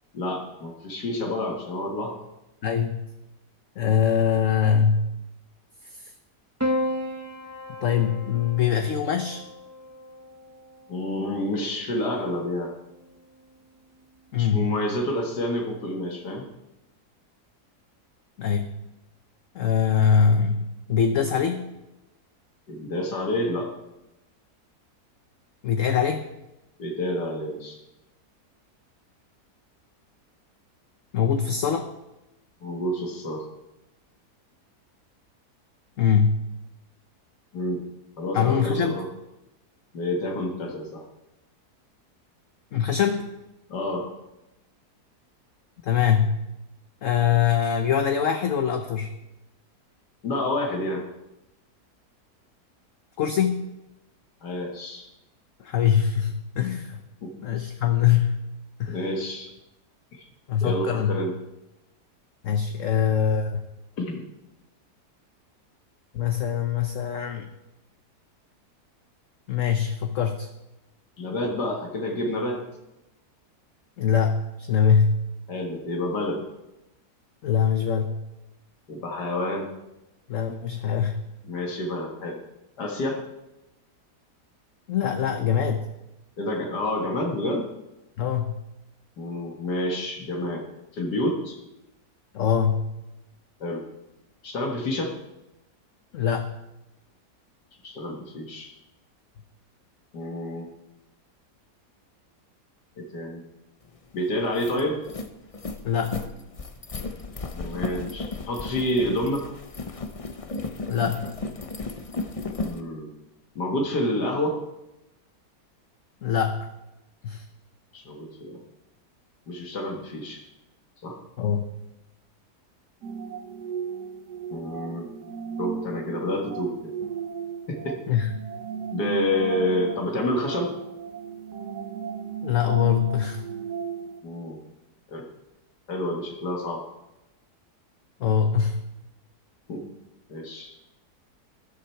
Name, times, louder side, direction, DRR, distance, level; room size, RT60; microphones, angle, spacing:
voice 1, 0.1-2.1 10.9-12.7 14.4-16.4 22.7-23.7 26.8-27.8 32.6-33.5 37.5-37.8 38.2-39.1 39.9-41.0 43.7-44.1 50.2-51.0 54.4-55.1 57.2-57.3 58.9-59.5 60.1-60.3 60.6-61.3 64.0-64.2 71.2-72.6 75.5-76.4 78.9-79.7 81.4-82.4 82.8-83.2 86.4-87.7 89.2-90.6 90.9-91.6 93.6-93.8 94.4-95.1 97.8-98.7 100.1-100.7 103.0-103.4 104.1-105.0 107.5-109.5 112.6-113.1 113.6-114.6 117.9-118.6 119.5-120.4 121.0-121.2 124.5-125.1 125.6-126.9 127.7-128.0 128.9-130.7 134.2-134.6 135.1-135.3 135.9-136.8 139.7-139.9 140.3-140.7, left 1 dB, 80° left, 0 dB, 2.2 m, -29 dB
voice 2, 2.6-3.1 3.8-5.1 5.8-6.1 7.8-9.4 14.3-14.7 18.4-18.8 19.5-21.7 25.6-26.3 31.1-31.9 36.0-36.4 38.3-39.0 42.7-43.3 45.8-46.4 47.0-49.1 53.2-53.7 55.6-57.0 57.4-58.4 58.8-59.0 60.5-61.2 62.4-63.6 66.1-67.5 69.5-70.5 74.0-75.2 77.4-78.1 80.3-81.2 84.9-85.9 88.2-88.6 92.3-92.9 96.1-96.5 105.8-106.2 110.8-111.3 116.2-116.7 117.2-117.4 121.4-121.7 128.1-128.3 132.4-133.5 138.2-138.8, left 8 dB, 55° left, 6 dB, 1.1 m, -23 dB
Piano, 6.6-11.1 12.3-12.9, left 1 dB, 10° right, 1.0 m, -33 dB
sound 1, 103.9-104.0 104.4-112.8, left 3 dB, 35° left, 0.5 m, -34 dB
sound 2, 123.0-134.2, right 7 dB, 75° right, 1.4 m, -35 dB
13.5 x 11.5 x 4.4 m, 0.96 s
omnidirectional pair, 1.7 m